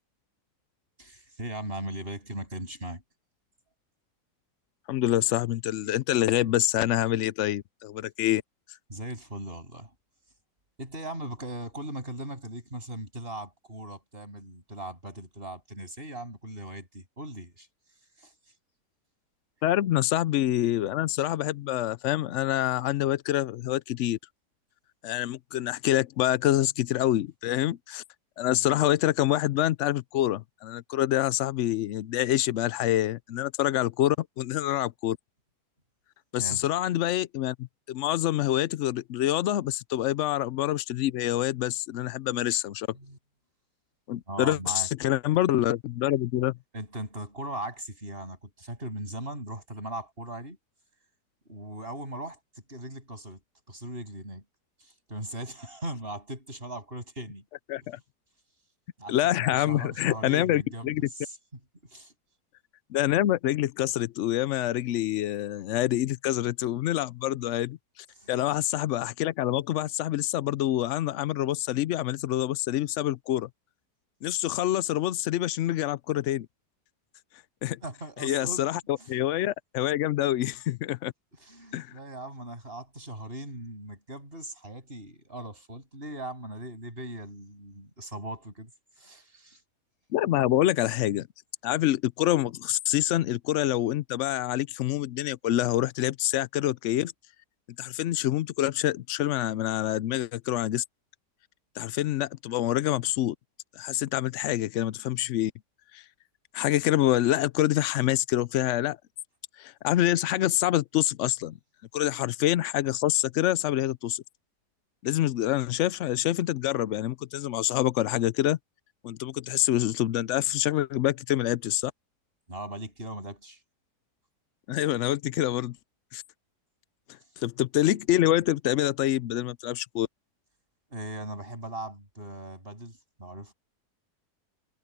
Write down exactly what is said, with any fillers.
ايه يا عم، عامل ايه؟ بقالي كتير ما اتكلمتش معاك. الحمد لله يا صاحبي. انت اللي انت اللي غايب، بس انا هعمل ايه؟ طيب اخبارك ايه؟ زي الفل والله. انت إيه يا عم، بك... كل ما اكلمك تلاقيك مثلا بتلعب كوره، بتعمل بتلعب بدل، بتلعب تنس. ايه يا عم كل الهوايات دي؟ قول لي. انت عارف ان يا صاحبي، انا الصراحه بحب، فاهم، انا عندي هوايات كده، هوايات كتير. يعني ممكن احكي لك بقى قصص كتير قوي، فاهم. انا الصراحه هوايتي رقم واحد بقى، انت عارف الكوره. انا الكوره دي يا صاحبي دي عيش بقى الحياه، ان انا اتفرج على الكوره وان انا العب كوره. بس يعني الصراحه عندي بقى ايه يعني، معظم هواياتي رياضه، بس بتبقى ايه بقى بره، مش تدريب، هي هوايات بس اللي انا احب امارسها مش اكتر. انت اه، نفس معاك. الكلام برضه ولا بتتدرب كده؟ انت انت الكوره عكسي فيها. انا كنت فاكر من زمن رحت لملعب كوره عادي، واول ما رحت رجلي اتكسرت، كسروا رجلي هناك. كان ساعتها ما عتبتش العب كوره تاني. قعدت لا يا ساعتها عم، شهر انا شهرين ياما رجلي، متجبس. ده انا ياما رجلي اتكسرت، وياما رجلي آه، عادي ايدي اتكسرت، وبنلعب برضه عادي. يعني واحد صاحبي احكي لك على موقف، واحد صاحبي لسه برضه عن- عامل رباط صليبي، عمليه الرباط الصليبي بسبب الكوره. نفسه يخلص الرباط الصليبي عشان نرجع نلعب كوره تاني. هي اصلا. الصراحه هوايه هوايه جامده قوي. لا يا عم، انا قعدت شهرين متجبس، حياتي قرف. قلت ليه يا عم؟ انا ليه ليه بيا الاصابات وكده؟ لا، ما بقول لك على حاجه. عارف ال- الكوره، خصيصا الكوره، لو انت بقى عليك هموم الدنيا كلها ورحت لعبت ساعه كده واتكيفت، انت عارفين ان الهموم دي كلها بتش- بتشال من على من على دماغك كده وعلى جسمك. انت عارفين، لا بتبقى راجع مبسوط، حاسس انت عملت حاجه كده ما تفهمش في ايه. حاجه كده ببقى، لا الكوره دي فيها حماس كده وفيها، لا، عارف ليه حاجه صعبه تتوصف اصلا. يعني الكوره دي حرفيا حاجه خاصه كده، صعب ان هي تتوصف. لازم، انا شايف شايف انت تجرب، يعني ممكن تنزل مع صحابك ولا حاجه كده، وانت ممكن تحس بالاسلوب ده. انت عارف شكلك بقى كتير ما لعبتش، صح؟ اه، بقالي كتير وما لعبتش. ايوه انا قلت كده برضه. طب طب ليك ايه الهوايات اللي بتعملها طيب بدل ما بتلعبش كوره؟ إيه، انا بحب العب آه، بادل، لو عارف.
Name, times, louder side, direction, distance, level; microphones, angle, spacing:
voice 1, 1.0-3.0 8.9-9.9 10.8-17.7 18.2-18.3 36.4-36.6 42.9-43.2 44.3-44.9 46.7-50.6 51.5-52.4 52.7-53.4 53.7-54.4 54.8-57.4 59.0-61.4 61.9-62.1 68.2-68.3 77.8-78.7 79.0-79.1 81.4-88.7 89.0-89.6 122.5-123.6 130.9-133.5, right 1 dB, 30° right, 7.8 m, -39 dB
voice 2, 4.9-8.4 19.6-24.2 25.0-28.0 28.4-35.2 36.3-42.9 44.1-46.5 57.7-58.0 59.1-61.0 62.9-67.8 68.3-73.5 74.2-76.5 77.6-77.8 78.2-81.1 81.7-81.9 90.1-91.3 91.6-97.1 97.8-100.8 101.8-103.3 103.8-105.5 105.9-106.0 106.5-109.0 109.6-111.6 111.9-114.2 115.0-118.6 119.0-121.9 124.7-125.8 126.1-126.2 127.4-130.1, left 13 dB, 75° left, 0.6 m, -26 dB
omnidirectional pair, 1.8 m